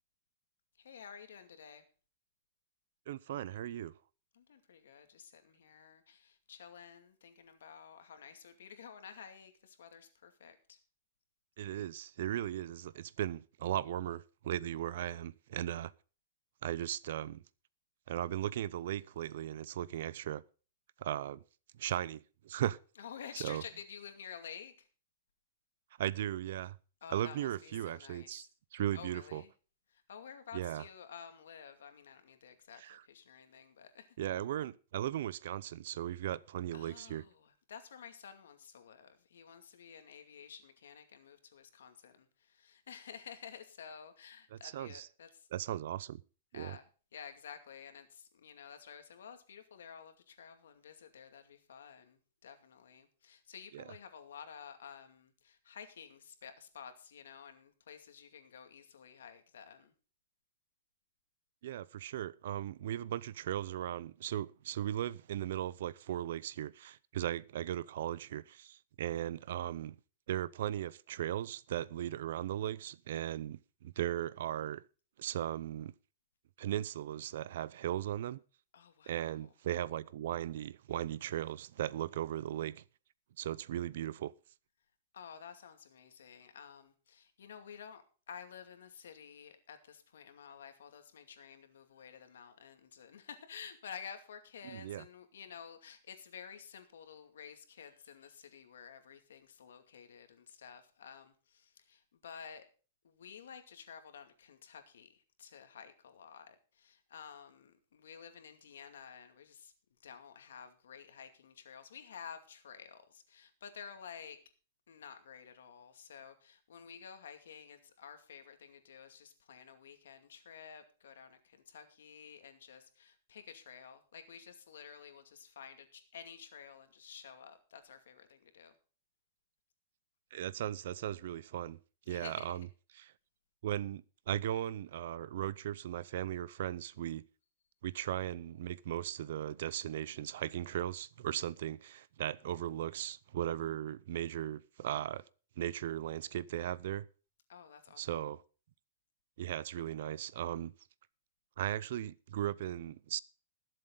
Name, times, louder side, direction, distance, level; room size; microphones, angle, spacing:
voice 1, 0.8-1.8 4.3-10.8 23.0-24.9 27.0-28.5 28.9-29.5 29.9-34.1 36.7-45.5 46.5-46.8 47.1-59.9 78.7-79.3 85.1-88.0 88.3-102.6 103.0-109.7 110.0-114.4 114.9-128.7 132.1-132.5 147.5-148.2, left 7 dB, 90° left, 2.3 m, -51 dB
voice 2, 3.1-3.9 11.6-15.9 16.6-17.4 18.1-20.4 21.0-21.4 21.8-22.8 23.4-23.6 26.0-26.8 27.1-29.4 30.5-30.9 32.8-33.0 34.2-37.2 44.5-45.1 45.5-46.2 46.5-46.8 53.7-53.8 61.6-69.9 70.3-74.8 75.2-75.9 76.6-78.4 79.1-82.8 83.4-84.3 94.6-95.0 130.3-131.8 132.1-132.7 132.9-133.1 133.6-137.2 137.8-145.2 145.6-147.0 148.0-148.4 149.4-150.7 151.6-153.2, right 12 dB, 65° right, 0.6 m, -37 dB
20.5 x 7.7 x 3.9 m
supercardioid pair, 160°, 0 cm